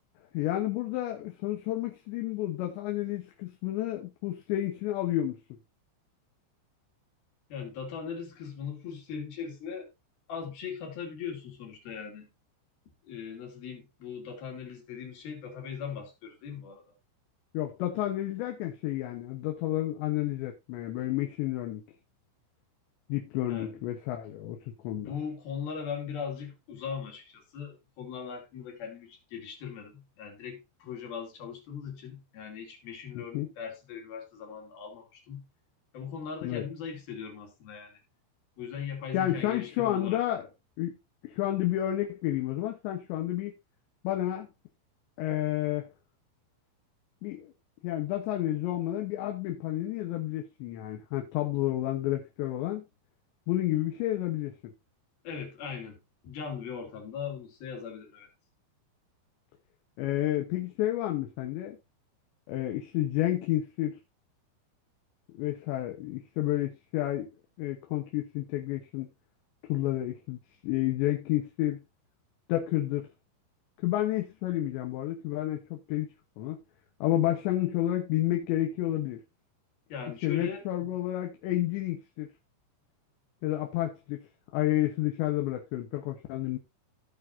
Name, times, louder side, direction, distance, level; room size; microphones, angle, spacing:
voice 1, 0.3-5.4 17.5-21.8 23.1-25.1 33.1-33.5 36.4-36.6 39.1-40.5 40.8-41.0 41.2-43.5 44.0-44.5 45.2-45.9 47.2-47.5 47.8-52.8 53.5-54.7 60.0-61.8 62.5-64.0 65.3-67.3 67.6-69.1 69.7-70.4 70.6-71.8 72.5-73.1 73.8-76.6 77.0-79.2 80.2-82.3 83.4-84.3 84.5-86.6, left 14 dB, 75° left, 3.1 m, -30 dB
voice 2, 7.5-9.9 10.3-12.3 13.1-16.8 23.5-23.8 24.9-35.5 35.9-38.0 38.6-40.2 55.2-56.0 56.2-58.3 79.9-80.9, left 7 dB, 55° left, 4.3 m, -39 dB
16.5 x 6.0 x 2.6 m
omnidirectional pair, 5.4 m